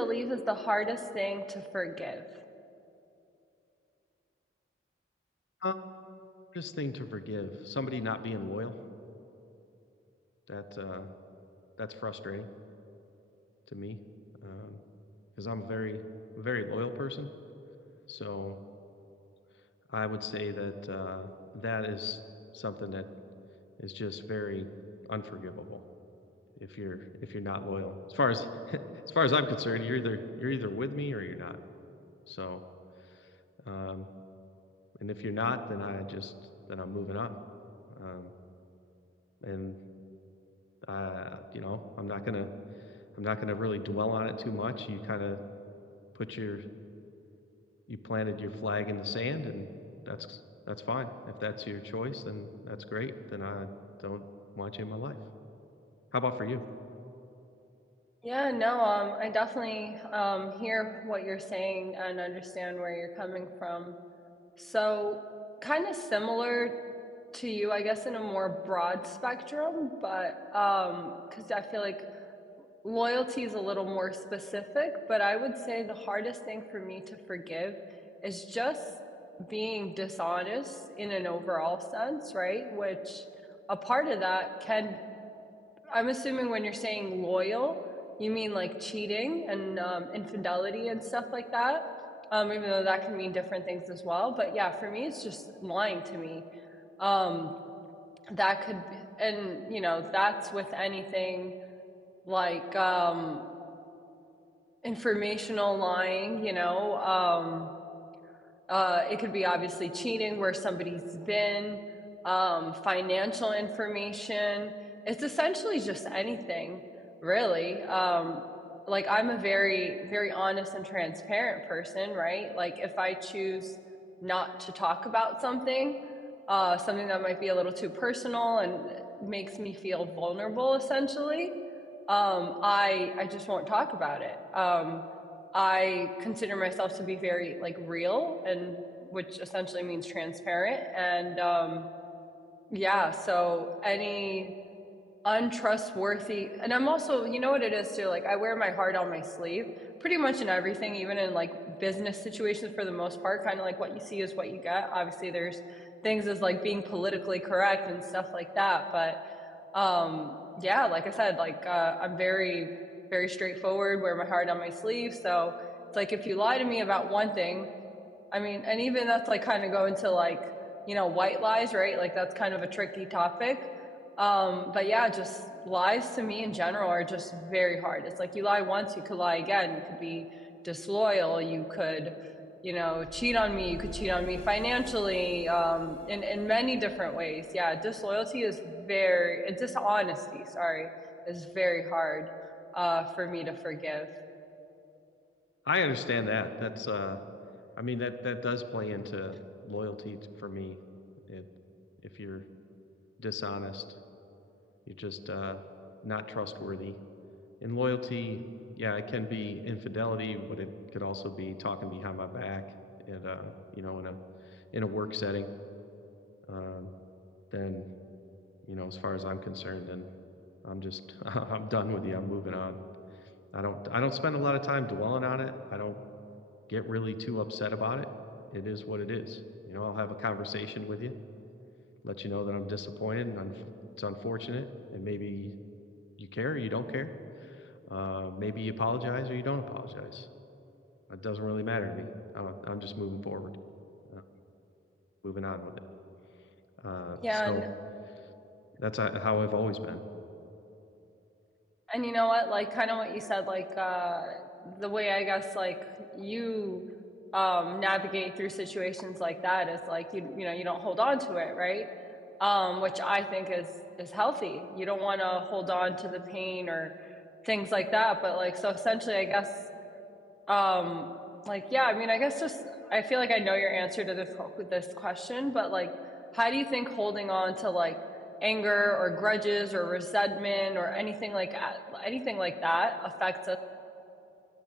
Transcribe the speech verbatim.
believe is the hardest thing to forgive? Um, hardest thing to forgive, somebody not being loyal. That uh, that's frustrating to me because I'm a very very loyal person. So I would say that uh, that is something that is just very unforgivable if you're if you're not loyal. As far as as far as I'm concerned, you're either you're either with me or you're not. So, um, and if you're not, then I just then I'm moving on. Um, and uh, you know, I'm not gonna I'm not gonna really dwell on it too much. You kind of put your you planted your flag in the sand, and that's that's fine. If that's your choice, then that's great. Then I don't want you in my life. How about for you? Yeah, no, um, I definitely um, hear what you're saying and understand where you're coming from. So, kind of similar to you, I guess, in a more broad spectrum, but because I feel like loyalty is a little more specific, but I would say the hardest thing for me to forgive is just being dishonest in an overall sense, right? Which a part of that can, I'm assuming when you're saying loyal, you mean like cheating and um, infidelity and stuff like that, um, even though that can mean different things as well. But yeah, for me, it's just lying to me. Um, that could, be, and you know, that's with anything like um, informational lying, you know, um, uh, it could be obviously cheating where somebody's been, um, financial information. It's essentially just anything, really. Um, like I'm a very, very honest and transparent person, right? Like if I choose not to talk about something, uh, something that might be a little too personal and makes me feel vulnerable, essentially, um, I, I just won't talk about it. Um, I consider myself to be very like real, and which essentially means transparent. And um, yeah, so any untrustworthy, and I'm also, you know what it is too, like I wear my heart on my sleeve pretty much in everything, even in like business situations for the most part, kind of like what you see is what you get. Obviously there's things as like being politically correct and stuff like that, but um yeah, like I said, like uh, I'm very very straightforward, wear my heart on my sleeve. So it's like if you lie to me about one thing, I mean, and even that's like kind of go into like, you know, white lies, right? Like that's kind of a tricky topic. Um, but yeah, just lies to me in general are just very hard. It's like you lie once, you could lie again. You could be disloyal. You could, you know, cheat on me. You could cheat on me financially, um, in, in many different ways. Yeah, disloyalty is very, dishonesty, sorry, is very hard uh, for me to forgive. I understand that. That's, uh, I mean, that, that does play into loyalty t- for me. It, if you're dishonest, you're just uh, not trustworthy. In loyalty, yeah, it can be infidelity, but it could also be talking behind my back, and uh, you know, in a in a work setting. Um, then, you know, as far as I'm concerned, then I'm just I'm done with you. I'm moving on. I don't I don't spend a lot of time dwelling on it. I don't get really too upset about it. It is what it is. You know, I'll have a conversation with you, let you know that I'm disappointed and I'm, it's unfortunate, and maybe you care or you don't care. Uh, maybe you apologize or you don't apologize. It doesn't really matter to me. I'm, I'm just moving forward, uh, moving on with it. Uh, yeah. So and, that's how I've always been. And you know what, like kind of what you said, like uh, the way I guess like you um, navigate through situations like that is like, you, you know, you don't hold on to it, right? Um, which I think is, is healthy. You don't want to hold on to the pain or things like that. But like, so essentially, I guess, um, like, yeah, I mean, I guess just, I feel like I know your answer to this, this question, but like, how do you think holding on to like anger or grudges or resentment or anything like, anything like that affects us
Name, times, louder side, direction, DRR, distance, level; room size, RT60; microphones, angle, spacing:
voice 1, 0.0-2.2 58.2-63.9 64.6-65.2 65.6-66.7 67.3-72.0 72.8-77.0 77.3-77.8 78.2-78.8 79.5-83.2 83.7-85.0 85.8-87.8 88.2-91.8 92.3-96.4 97.0-97.5 98.3-101.5 102.2-103.4 104.8-107.7 108.7-111.8 112.2-114.7 115.1-116.8 117.2-118.5 118.9-123.7 124.2-126.0 126.5-131.5 132.1-135.0 135.5-138.8 139.1-141.9 142.7-144.5 145.2-149.7 150.0-159.2 159.7-162.7 163.1-165.5 165.9-167.7 168.3-170.4 170.9-173.6 174.2-180.2 180.6-182.1 182.6-190.9 191.3-192.3 192.7-194.1 247.2-247.7 251.9-255.8 256.1-256.8 257.3-261.8 262.4-263.7 264.0-266.9 267.4-269.5 270.5-271.1 271.5-275.9 276.3-278.0 278.4-283.6, equal, ahead, 9 dB, 0.8 m, -30 dB
voice 2, 6.5-8.7 10.5-11.1 11.8-12.5 13.7-14.0 14.4-14.8 15.4-16.0 16.4-17.3 18.1-18.6 19.9-22.2 22.5-23.1 23.8-24.7 25.1-25.8 26.7-31.6 32.3-32.6 33.7-34.1 35.0-36.3 36.7-37.3 38.0-38.3 39.4-39.8 40.9-42.5 43.2-45.4 46.1-46.6 47.9-49.7 50.1-50.4 50.7-51.1 51.4-53.7 54.0-54.2 54.6-55.2 56.1-56.6 195.7-197.2 197.8-199.4 199.6-200.8 201.3-201.4 202.1-202.4 203.2-203.8 204.9-205.6 206.0-207.0 207.6-208.4 208.8-212.6 213.1-214.2 214.7-215.5 216.5-216.9 217.5-217.9 218.7-220.1 220.6-222.8 223.5-226.0 226.7-228.1 228.5-229.4 229.7-231.1 232.0-233.5 234.0-234.7 234.9-235.5 236.2-237.1 237.9-240.3 241.1-242.1 242.3-243.5 244.1-244.2 245.2-245.7 246.8-247.6 248.8-250.0, left 3 dB, 85° left, 12 dB, 1.0 m, -34 dB
sound 1, 182.8-187.8, left 1 dB, 30° left, 1.4 m, -46 dB
24.0 x 14.0 x 9.2 m, 2.9 s
head